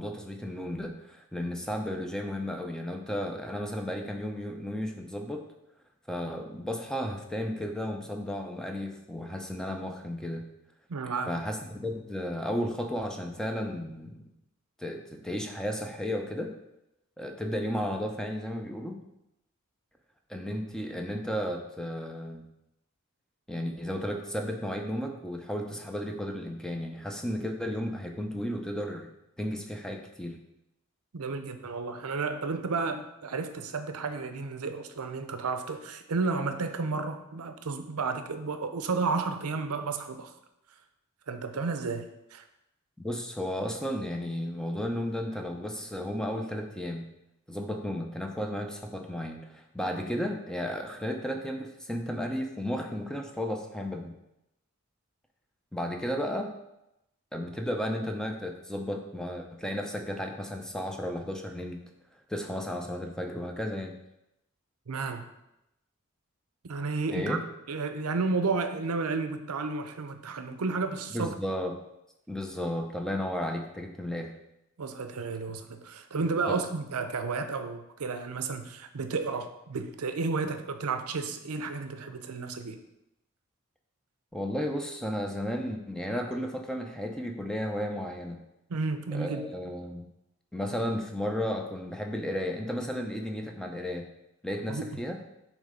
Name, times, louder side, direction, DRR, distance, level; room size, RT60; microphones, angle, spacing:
voice 1, 0.0-5.5 6.1-10.4 11.3-14.2 14.8-16.5 17.2-19.0 20.3-22.4 23.5-29.1 29.4-30.4 43.0-47.1 47.5-54.1 55.7-56.5 57.3-61.8 62.3-63.9 67.1-67.4 71.1-71.8 72.3-74.3 76.5-76.6 84.3-88.4 89.1-90.0 90.5-94.1 94.4-95.2, equal, 5° left, 4 dB, 0.5 m, -33 dB
voice 2, 10.9-11.4 31.1-40.3 41.3-42.4 64.9-65.3 66.6-67.4 67.7-71.3 74.8-82.8 88.7-89.5 94.7-94.9, right 4 dB, 85° right, 9 dB, 0.6 m, -32 dB
7.3 x 3.2 x 5.1 m, 0.88 s
head